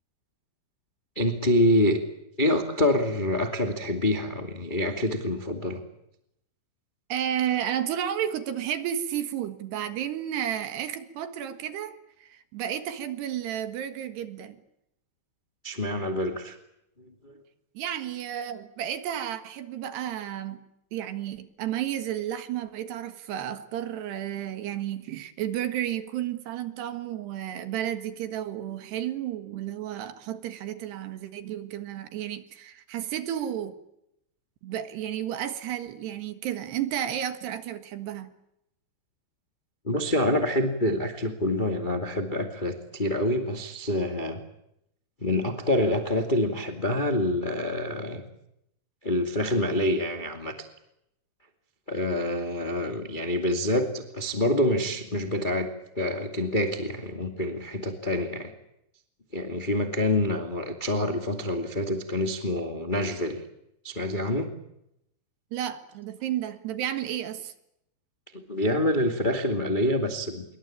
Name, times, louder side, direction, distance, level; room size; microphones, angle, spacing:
voice 1, 1.1-2.0 2.4-5.8 15.6-16.5 17.2-17.4 39.8-44.4 45.2-48.2 49.0-50.7 51.9-55.7 55.9-58.5 59.3-63.4 63.8-64.5 68.3-70.4, left 1 dB, 45° left, 0.6 m, -26 dB
voice 2, 7.1-14.6 17.7-20.6 20.9-33.8 34.6-38.3 65.5-67.5, right 10 dB, 65° right, 3.4 m, -32 dB
26.5 x 23.5 x 8.8 m
omnidirectional pair, 5.7 m